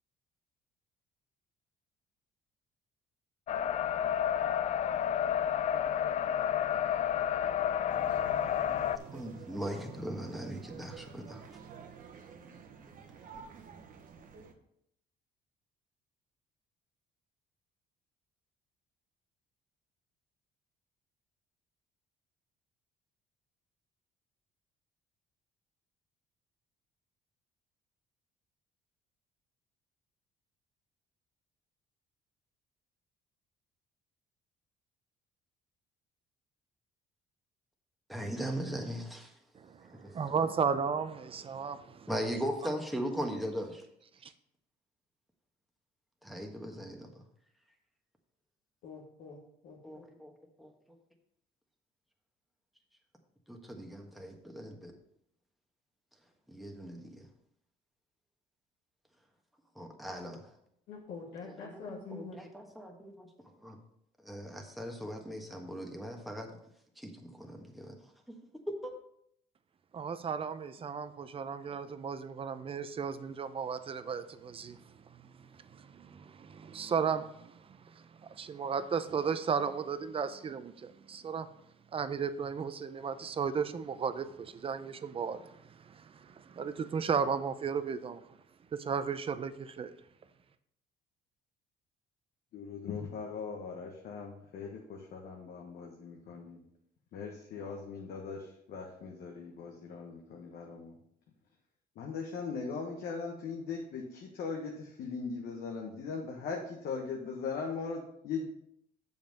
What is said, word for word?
مایک تو ببندم یکی نقش بدم. تاییدم بزنید. آقا سلام، میسمم. مگه گفتم شروع کنید داداش؟ تایید بزنید آقا. دو تا دیگه هم تایید بزنید به یه دونه دیگه. خب الان از سر صحبت میسم برو دیگه، من فقط کیک میکنم دیگه. من آقا سلام، میسمم، خوشحالم کنارتون بازی میکنم. مرسی آزمین جان بابت روایت بازی. دوست دارم افشین مقدس داداش سلامو دادیم دستگیرمون کرد. دوست دارم امیر ابراهیم حسین نعمتی سایداشون مخالف باشه، جنگشون باحاله، ولی توتون شعبان مافیا رو پیدا میکنم. به چرخ انشالله که خیلی. درود رفقا، آرشم. خیلی خوشحالم با هم بازی میکنیم. مرسی آزمین داداش وقت میذاری بازی ران میکنی برامون. من داشتم نگاه میکردم تو این دک به کی تارگت فیلینگی بزنم، دیدم به هر کی تارگت بزنم ما رو یه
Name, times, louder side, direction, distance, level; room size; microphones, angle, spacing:
sound 1, 3.5-9.0, left 9 dB, 45° left, 0.4 m, -30 dB
sound 2, 7.9-14.5, right 6 dB, 55° right, 1.1 m, -50 dB
voice 1, 9.1-11.4 38.1-39.3 40.0-40.1 42.1-43.8 46.2-47.2 49.8-50.3 50.6-50.7 53.5-54.9 56.5-57.2 59.7-60.4 61.4-63.8 64.2-66.5 67.0-67.9 68.3-68.4 68.7-68.9, equal, ahead, 1.3 m, -39 dB
voice 2, 39.5-42.1 44.2-44.3 69.9-81.5 81.9-88.2 88.7-89.9, right 6 dB, 35° right, 0.6 m, -35 dB
voice 3, 48.8-49.4 49.6-50.1 60.9-62.4, left 4 dB, 85° left, 1.7 m, -45 dB
voice 4, 92.5-96.6 97.1-101.0 102.0-108.4, left 5 dB, 65° left, 1.3 m, -39 dB
7.2 x 5.4 x 5.3 m
cardioid pair, 110°, 17 cm